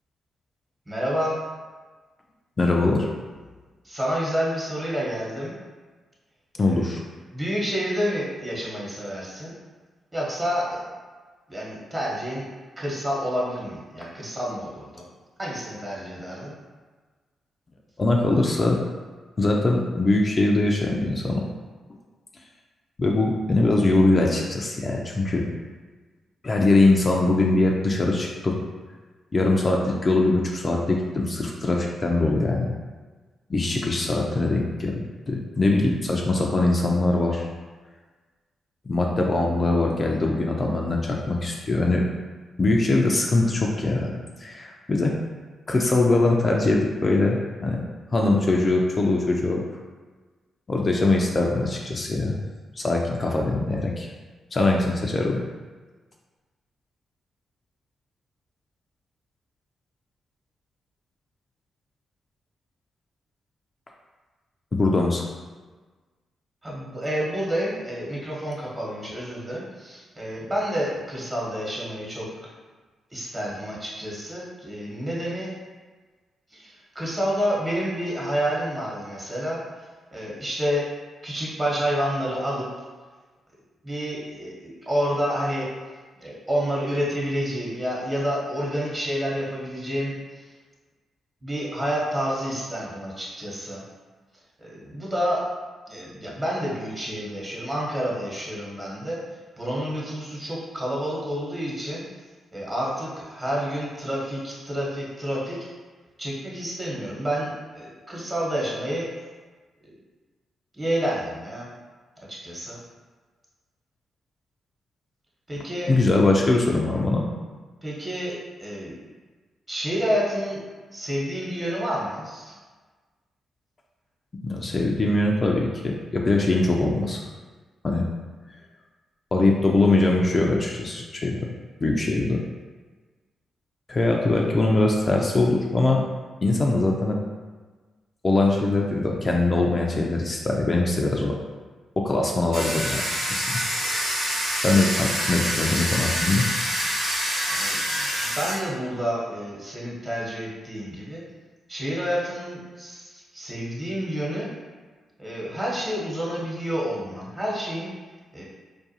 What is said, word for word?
Merhaba, Merhabalar. sana güzel bir soruyla geldim. Ee, Olur. Büyük şehirde mi yaşamayı seversin? Yoksa yani tercihin kırsal olabilir mi? Yani kırsal mı olurdu? Hangisini tercih ederdin? Bana kalırsa zaten büyük şehirde yaşayan bir insanım. Ve bu beni biraz yoruyor açıkçası yani. Çünkü her yere insan bugün bir yer dışarı çıktım. Yarım saatlik yolu bir buçuk saatte gittim. Sırf trafikten dolayı yani. İş çıkış saatine denk geldi. Ne bileyim saçma sapan insanlar var. Madde bağımlıları var. Geldi bugün adam benden çakmak istiyor. Hani büyük şehirde sıkıntı çok ya. O yüzden kırsal bir alanı tercih edip böyle hani hanım çocuğu, çoluğu çocuğu orada yaşamayı isterdim açıkçası ya. Sakin kafa dinleyerek. Sen hangisini seçerdin? Burada mısın? Ha, bu- e, buradayım. E, mikrofon kapalıymış, özür dilerim. E, ben de kırsalda yaşamayı çok isterdim açıkçası. E, nedeni kırsalda benim bir hayalim vardı mesela. E, işte küçük baş hayvanları alıp bir e, orada hani e, onları üretebileceğim ya ya da organik şeyler yapabileceğim bir hayat tarzı isterdim açıkçası. E, Bu da e, ya ben de büyük şehirde yaşıyorum. Ankara'da yaşıyorum ben de. Buranın nüfusu çok kalabalık olduğu için e, artık her gün trafik, trafik, trafik çekmek istemiyorum. Ben e, kırsalda yaşamayı yeğlerdim ya açıkçası. Peki Güzel, başka bir sorun var bana. Peki e, şehir hayatının sevdiğin bir yönü var mı? Ya sevdiğim yönü tabii ki yapacak şeyin çok olması. Hani arayıp da bulamayacağım bir şey yok açıkçası şeyde, büyük şehirde. Köy hayatı belki bunun biraz tersi olur ama insan da zaten hep olan şeyler değil de kendine olmayan şeyler ister. Benimkisi biraz o. O klasman alabilirim yani açıkçası. Sen ne, ne düşünüyorsun bu konu hakkında? Ben de burada e, senin tercih ettiğin gibi şehir hayatının s- sevdiğim yönü e, her şeye uzanabiliyor olman. Her şeyin e,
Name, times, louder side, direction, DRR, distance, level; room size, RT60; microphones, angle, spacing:
voice 1, 0.9-1.4 3.8-5.6 6.6-6.9 7.3-9.5 10.1-10.8 11.5-12.4 12.8-15.0 15.4-16.5 66.6-72.3 73.1-75.5 76.5-79.6 80.1-80.8 81.2-82.7 83.8-85.7 86.2-90.1 91.4-93.8 94.6-95.4 95.9-99.2 99.6-102.0 102.5-105.6 106.2-109.1 110.7-111.7 112.3-112.8 115.5-115.9 117.8-118.3 118.6-118.9 119.7-120.6 120.9-122.5 147.5-147.8 148.2-151.2 151.7-154.5 155.2-157.9 158.3-158.4, equal, 25° right, -5 dB, 1.0 m, -29 dB
voice 2, 2.6-3.1 6.6-7.0 18.0-18.8 19.4-21.4 23.0-25.4 26.4-28.6 29.3-32.7 33.5-37.5 38.9-42.0 42.6-44.1 44.4-45.1 45.7-47.8 48.1-49.6 50.7-52.4 52.8-54.1 54.5-55.4 64.7-65.2 115.9-117.3 124.4-127.2 127.8-128.0 129.3-131.4 131.8-132.4 133.9-136.0 136.4-137.2 138.2-141.4 142.0-143.5 144.6-146.5, left 2 dB, 40° left, -1 dB, 0.3 m, -22 dB
Domestic sounds home sounds, 142.5-148.5, equal, 85° right, 0.7 m, -26 dB
2.4 x 2.2 x 2.7 m, 1.4 s
hypercardioid pair, 40°, 0 cm